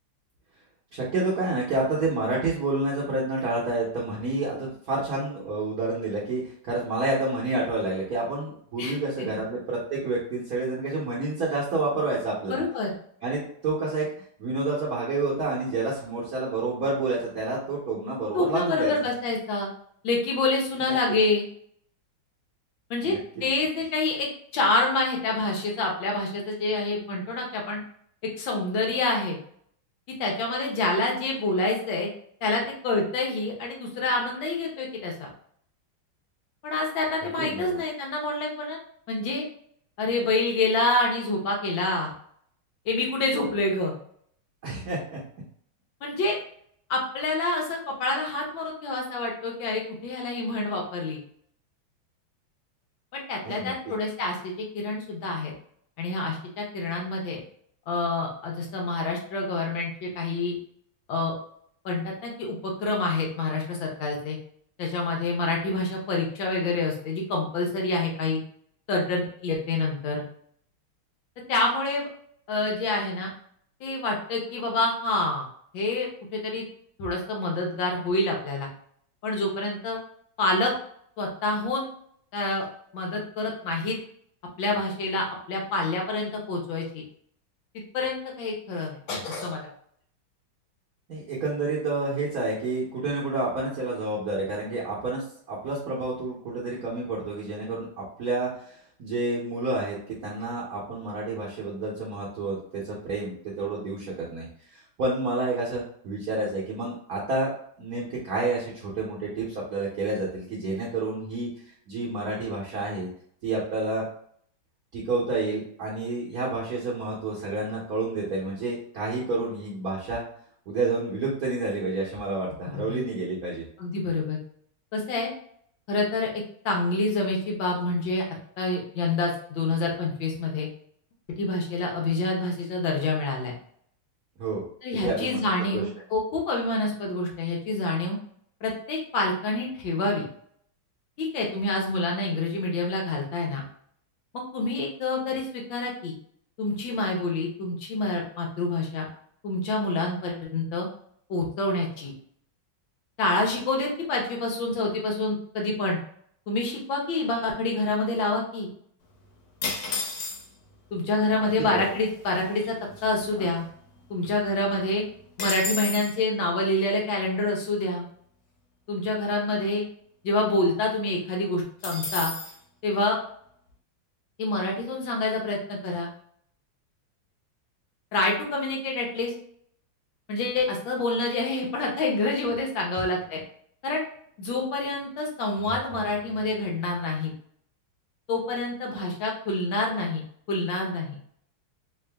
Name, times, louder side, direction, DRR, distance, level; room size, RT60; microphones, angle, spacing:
voice 1, 0.9-12.6 13.2-14.1 14.4-18.9 20.8-21.2 23.1-23.4 37.4-37.8 44.6-45.2 53.4-53.9 91.1-104.5 104.7-107.5 107.8-111.5 111.9-113.1 113.4-114.1 114.9-120.2 120.7-123.6 134.4-134.6 135.0-135.8 161.4-161.9 182.9-183.0, right 2 dB, 55° right, -5 dB, 1.2 m, -29 dB
voice 2, 8.8-9.3 12.5-12.9 18.3-19.7 20.0-21.5 22.9-23.2 23.4-24.3 24.5-27.8 28.4-29.4 30.2-32.1 32.4-35.3 36.6-38.8 39.1-39.4 40.0-42.1 42.9-43.9 46.0-46.4 46.9-51.2 53.1-55.5 56.0-57.4 57.9-60.5 61.1-61.3 61.8-64.4 64.8-68.4 68.9-70.2 71.5-72.1 72.5-73.3 73.8-75.5 75.7-76.7 77.0-78.7 79.2-80.0 80.4-80.7 81.2-81.9 82.3-82.6 82.9-84.0 84.6-87.0 87.9-89.7 122.7-123.0 123.8-124.4 124.9-125.3 125.9-128.2 128.6-130.7 131.4-133.6 134.8-138.2 138.6-140.3 141.2-143.6 144.5-146.1 146.6-149.1 149.4-150.9 151.3-152.1 153.2-156.0 156.5-158.7 160.9-162.7 163.0-163.6 164.1-165.0 165.4-168.1 168.9-169.8 170.2-172.3 172.8-173.2 174.4-176.1 178.1-179.3 180.3-183.4 183.8-184.0 184.4-187.3 188.3-190.2 190.5-191.2, left 2 dB, 70° left, 0 dB, 1.6 m, -27 dB
sound 1, 159.6-160.7 161.5-161.6 161.8-162.1 162.6-164.0 164.4-164.5 164.8-166.2 171.8-172.6, left 3 dB, 85° left, 1.8 m, -32 dB
3.7 x 2.5 x 3.4 m, 0.62 s
omnidirectional pair, 2.2 m